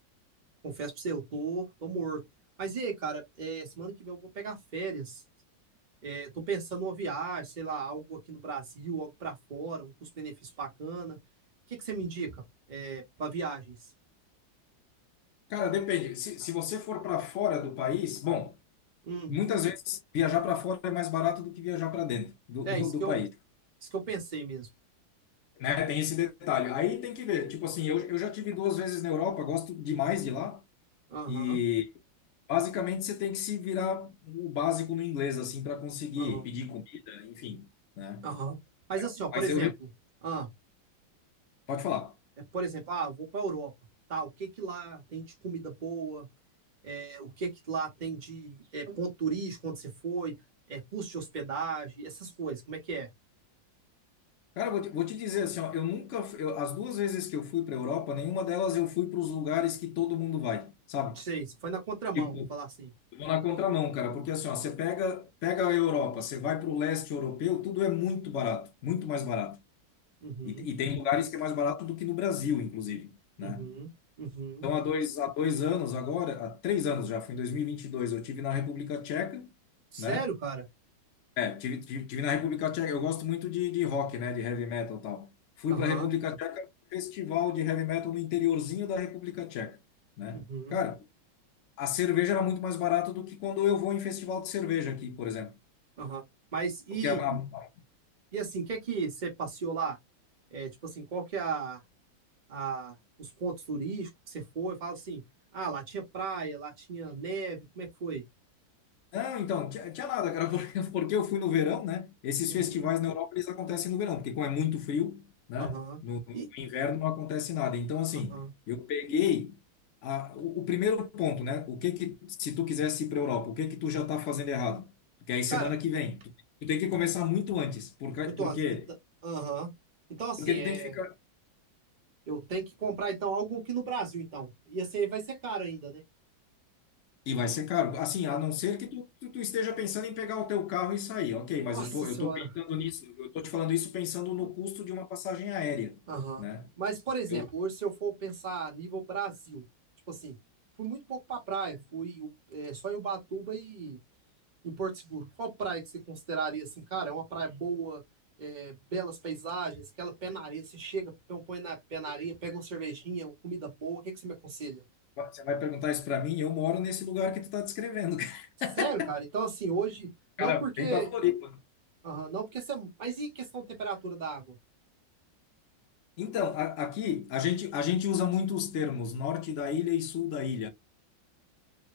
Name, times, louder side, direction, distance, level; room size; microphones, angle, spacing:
voice 1, 0.6-2.2 2.6-5.2 6.0-11.2 11.7-12.4 12.7-13.7 19.0-19.4 22.6-23.2 23.8-24.7 31.1-31.6 36.2-36.4 38.2-38.6 38.9-39.7 40.2-40.5 42.5-43.7 44.1-46.3 46.8-50.3 50.7-53.1 61.2-62.9 70.2-70.7 73.4-73.9 74.2-74.7 79.9-80.6 85.7-86.1 90.3-90.8 96.0-96.2 96.5-97.4 98.3-100.0 100.5-101.8 102.5-105.2 105.5-108.2 112.5-112.9 115.6-116.0 116.3-116.5 118.1-118.5 125.5-125.7 128.4-128.6 129.2-129.7 130.2-130.9 132.3-136.0 138.3-138.4 141.7-142.5 144.4-144.5 146.1-146.5 146.8-149.6 150.1-150.4 150.8-154.0 154.6-158.0 158.4-164.8 168.8-170.1 170.4-171.1 172.0-174.6, right 5 dB, 30° right, 0.9 m, -35 dB
voice 2, 15.5-18.6 19.3-23.3 25.6-30.6 31.3-31.9 32.5-37.7 38.0-38.3 39.3-39.7 41.7-42.1 54.6-61.2 62.2-62.4 63.1-69.6 70.4-73.1 73.4-73.8 74.6-79.5 80.0-80.2 81.4-85.3 85.6-86.7 86.9-89.8 90.2-91.0 91.8-95.6 97.0-97.7 109.1-119.6 120.0-124.9 125.3-126.3 126.6-128.9 130.4-131.1 137.3-146.0 146.4-146.7 147.3-147.4 165.2-169.1 170.4-171.6 176.2-180.7, left 9 dB, 65° left, 0.7 m, -31 dB
3.3 x 2.1 x 2.9 m
omnidirectional pair, 2.2 m